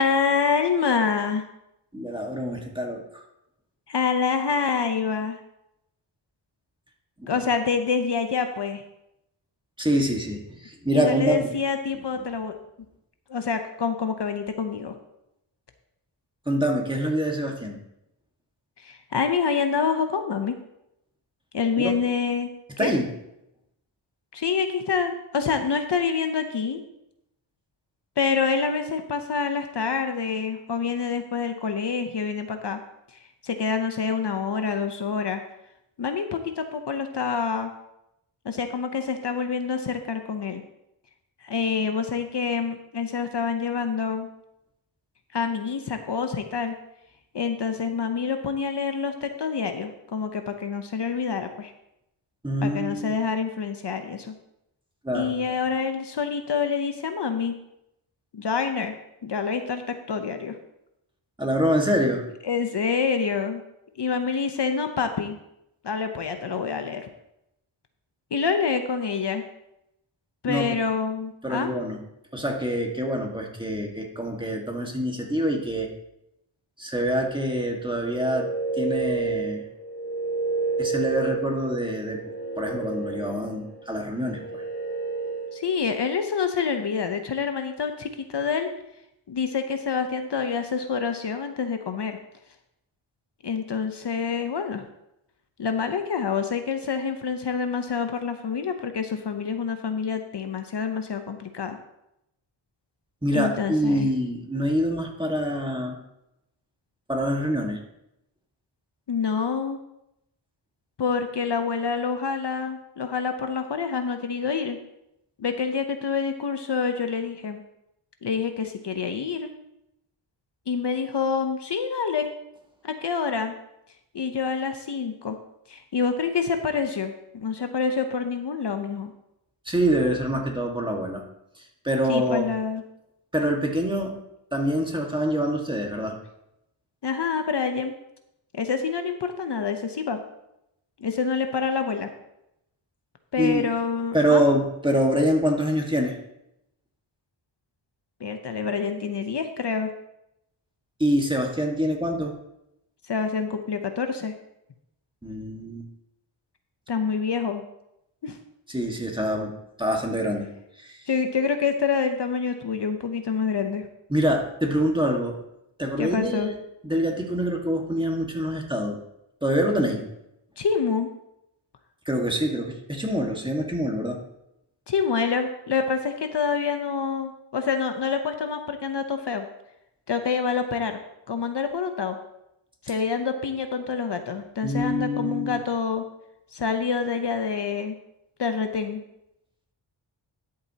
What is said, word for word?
Alma, De la broma, este está loco. a la jaiba. O sea, de- desde allá, pues. Sí, sí, sí. Y Mira, no le cuéntame, decía tipo, te lo vo- o sea, como, como que venite conmigo. contame, ¿qué es la vida de Sebastián? Ay, mijo, ahí anda abajo con mami. Él No, viene, está ¿qué? ahí. Sí, aquí está. O sea, no está viviendo aquí, pero él a veces pasa las tardes o viene después del colegio, viene para acá. Se queda, no sé, una hora, dos horas. Mami poquito a poco lo está, o sea, como que se está volviendo a acercar con él. Eh, vos sabés que mm, él se lo estaban llevando a misa, cosa y tal. Entonces mami lo ponía a leer los textos diarios, como que para que no se le olvidara, pues, para que no se Mm, dejara influenciar y eso. Y claro. ahora él solito le dice a mami, Jainer, ya leíste el texto diario. A la broma, ¿en serio? ¿En serio? Y mami le dice, no, papi, dale, pues ya te lo voy a leer. Y lo lee con ella, No, pero, pero, pero qué ah, bueno. O sea, que, que bueno, pues que, que como que tome esa iniciativa y que se vea que todavía tiene ese leve recuerdo de, de, por ejemplo, cuando lo llevaban a las reuniones, pues. sí, él eso no se le olvida. De hecho, el hermanito chiquito de él dice que Sebastián todavía hace su oración antes de comer. Entonces, bueno, lo malo es que a vos hay que él se deja influenciar demasiado por la familia porque su familia es una familia demasiado, demasiado complicada. Mira, Entonces, y no he ido más para, para las reuniones. no, porque la abuela lo jala, lo jala por las orejas, no ha querido ir. Ve que el día que tuve discurso yo le dije, le dije que si quería ir y me dijo, sí, dale, ¿a qué hora? Y yo a las cinco. ¿Y vos crees que se apareció? No se apareció por ningún lado, mijo. Sí, debe ser más que todo por la abuela. Sí, pues Pero, la... pero el pequeño también se lo estaban llevando ustedes, ¿verdad? Ajá, Brian. Ese sí no le importa nada, ese sí va. Ese no le para a la abuela. Pero, Y, ah, pero, pero Brian, ¿cuántos años tiene? Piértale, Brian tiene diez, creo. ¿Y Sebastián tiene cuánto? Sebastián cumplió catorce. Mm, Está muy viejo. sí, sí, está, está bastante grande. Yo, yo creo que este era del tamaño tuyo, un poquito más grande. Mira, te pregunto algo. ¿Te ¿Qué acordáis pasó? de- del gatico negro que vos ponías mucho en los estados? ¿Todavía lo tenéis? Chimu. Creo que sí, creo que sí. Es Chimuelo, se llama Chimuelo, ¿verdad? Chimuelo. Lo que pasa es que todavía no... O sea, no, no le he puesto más porque anda todo feo. Tengo que llevarlo a operar. Como anda alborotado. Se ve dando piña con todos los gatos. Entonces anda como un Mm, gato salido de allá de, de retén.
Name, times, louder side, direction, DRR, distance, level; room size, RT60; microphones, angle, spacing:
voice 1, 0.0-1.4 3.9-5.4 7.3-8.8 10.9-12.6 13.3-15.0 18.8-20.6 21.5-22.5 22.8-22.9 24.3-26.8 28.2-32.8 33.4-35.4 36.0-37.7 38.4-40.6 41.4-44.3 45.3-46.8 47.3-51.7 52.6-54.3 55.1-57.6 58.3-58.9 59.2-59.8 60.1-60.6 62.4-63.6 64.0-65.4 65.8-67.1 68.3-69.4 70.4-71.7 85.5-88.7 89.3-92.2 93.4-94.8 95.6-101.8 103.3-104.1 109.1-109.8 111.0-114.8 115.4-117.6 118.2-119.5 120.7-122.3 122.8-123.5 124.1-125.4 125.7-129.1 132.1-132.8 137.0-137.9 138.5-140.2 141.0-142.1 143.3-144.4 148.2-149.9 153.1-154.3 156.9-157.6 158.2-158.4 161.1-163.9 166.0-166.5 170.6-171.1 174.9-179.5 180.1-181.0 181.3-182.2 182.8-186.1 186.5-187.9 188.4-189.0, left 6 dB, 55° left, 7 dB, 0.8 m, -27 dB
voice 2, 1.9-3.2 7.2-7.3 9.8-11.6 16.5-17.8 21.8-21.9 22.8-23.1 52.4-53.2 55.0-55.6 61.4-62.3 70.5-70.8 71.4-72.0 72.3-75.9 76.8-78.5 78.8-79.6 80.8-82.2 82.6-84.6 103.2-106.0 107.1-107.8 129.7-131.2 131.6-132.5 133.3-134.2 134.5-136.2 143.4-143.6 144.1-146.2 151.0-152.3 155.2-155.9 158.7-160.5 160.8-161.1 164.1-165.4 165.8-166.5 166.8-169.0 169.4-170.1 172.1-174.2 184.6-185.6, equal, 10° right, 1 dB, 1.6 m, -25 dB
sound 1, 77.9-85.8, right 4 dB, 25° left, 2.3 m, -30 dB
12.5 x 7.6 x 2.8 m, 0.84 s
wide cardioid pair, 70°, 48 cm